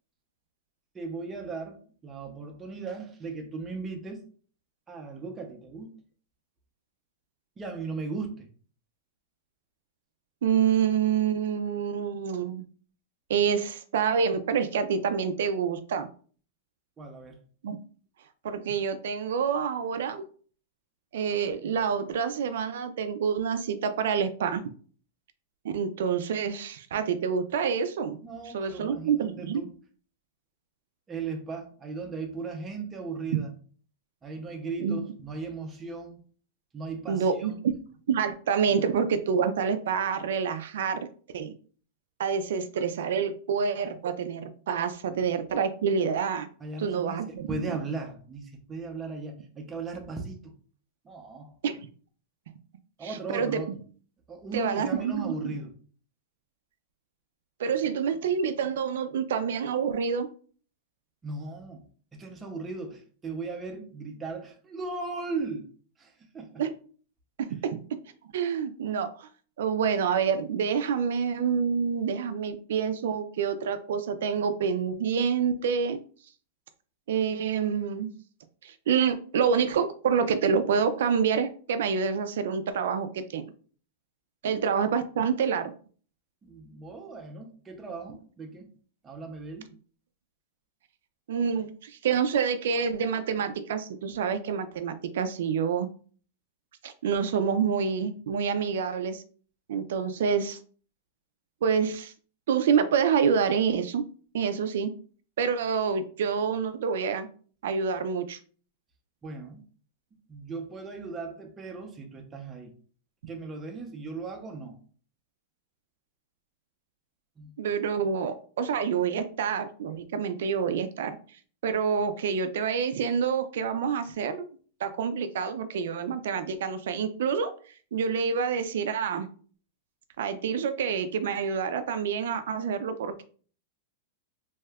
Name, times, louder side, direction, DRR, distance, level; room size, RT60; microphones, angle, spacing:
voice 1, 0.9-4.2 4.9-6.0 7.6-8.5 17.0-17.4 28.2-29.7 31.1-33.5 34.2-36.2 36.7-37.6 38.7-38.9 45.1-45.2 46.6-50.5 51.0-51.5 53.0-53.7 54.3-55.7 61.2-61.8 62.1-65.7 66.0-66.6 84.4-84.6 86.4-88.7 89.0-89.7 109.2-109.6 110.3-112.7 113.3-114.8 117.4-117.5, right 4 dB, 10° right, 2 dB, 0.5 m, -37 dB
voice 2, 10.4-12.6 13.3-16.1 17.6-17.8 18.4-20.2 21.1-24.6 25.6-28.2 28.5-29.6 34.8-35.0 37.1-37.7 38.1-41.1 41.3-41.5 42.2-46.5 46.8-47.8 51.6-51.9 53.0-53.8 54.5-55.5 57.6-60.3 66.6-66.7 67.4-67.8 68.3-69.3 69.6-76.0 77.1-78.1 78.6-83.5 84.4-85.7 91.3-95.9 96.8-99.2 99.7-100.6 101.6-102.1 102.5-104.0 104.3-104.9 105.4-107.3 107.6-108.4 117.6-121.2 121.6-124.5 124.8-129.3 130.2-133.2, right 6 dB, 70° right, 10 dB, 0.3 m, -27 dB
2.7 x 2.2 x 3.4 m, 0.43 s
supercardioid pair, 170°, 0 cm